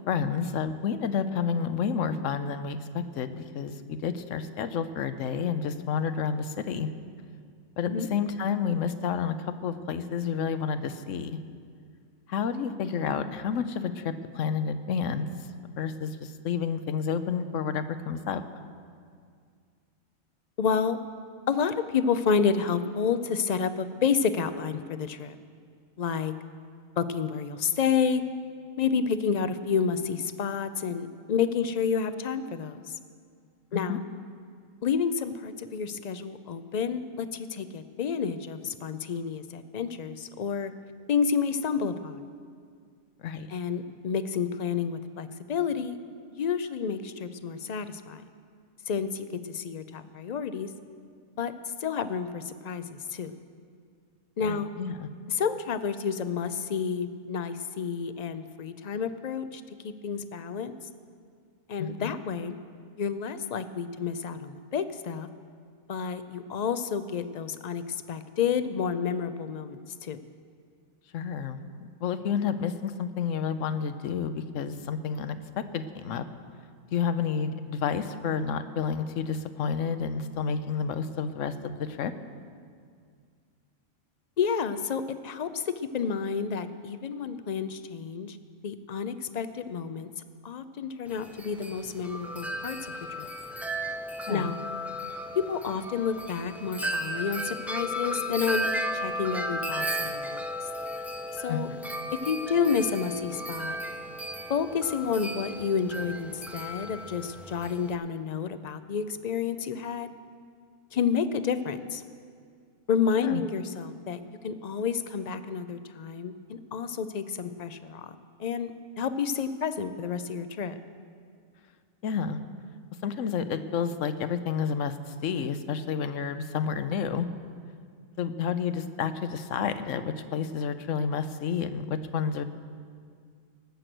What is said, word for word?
friends, and we ended up having way more fun than we expected because we ditched our schedule for a day and just wandered around the city. But at the same time, we missed out on a couple of places we really wanted to see. How do you figure out how much of a trip to plan in advance versus just leaving things open for whatever comes up? Well, a lot of people find it helpful to set up a basic outline for the trip, like booking where you'll stay, maybe picking out a few must see spots, and making sure you have time for those. Now, Hmm. leaving some parts of your schedule open lets you take advantage of spontaneous adventures or things you may stumble upon. Right. And mixing planning with flexibility usually makes trips more satisfying, since you get to see your top priorities, but still have room for surprises too. Right. Now, Yeah. some travelers use a must see, nice see, and free time approach to keep things balanced. And Hmm. that way, you're less likely to miss out on the big stuff, but you also get those unexpected, more memorable moments too. Sure. Well, if you end up missing something you really wanted to do because something unexpected came up, do you have any advice for not feeling too disappointed and still making the most of the rest of the trip? Yeah, so it helps to keep in mind that even when plans change, the unexpected moments often turn out to be the most memorable parts of the trip. Right. Now, people often look back more fondly on surprises than on checking every box on their list. So, Hmm. if you do miss a must-see spot, focusing on what you enjoyed instead of just jotting down a note about the experience you had can make a difference. Reminding Sure. yourself that you can always come back another time can also take some pressure off and help you stay present for the rest of your trip. Yeah. Well, sometimes it, it feels like everything is a must see, especially when you're somewhere new. So, how do you just actually decide uh, which places are truly must see and which ones are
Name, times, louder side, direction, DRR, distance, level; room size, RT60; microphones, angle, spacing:
voice 1, 0.1-6.9 7.8-11.4 12.3-15.3 15.6-18.4 33.7-34.0 43.2-43.5 54.4-55.1 61.8-62.1 71.1-71.6 72.0-76.3 76.9-82.1 94.3-94.5 101.5-101.6 113.2-113.4 122.0-122.4 123.0-127.3 128.2-132.4, left 6 dB, 80° left, 11 dB, 1.1 m, -30 dB
voice 2, 20.6-21.0 21.5-25.4 26.0-26.3 27.0-28.2 28.8-32.9 33.7-34.0 34.8-40.7 41.1-42.2 43.5-46.0 46.3-48.2 48.9-50.7 51.4-51.5 51.8-53.3 54.4-54.7 55.3-60.8 61.7-62.6 63.0-65.3 65.9-70.2 84.4-88.4 88.6-90.1 90.4-92.9 93.2-93.3 94.3-94.6 95.4-100.4 101.4-101.7 102.1-103.8 104.5-110.1 110.9-112.0 112.9-118.1 118.4-118.7 119.0-120.7, left 6 dB, 55° left, 12 dB, 0.4 m, -30 dB
Wind chime, 91.1-107.9, equal, ahead, 0.4 m, -35 dB
19.5 x 7.9 x 6.1 m, 2.2 s
omnidirectional pair, 1.3 m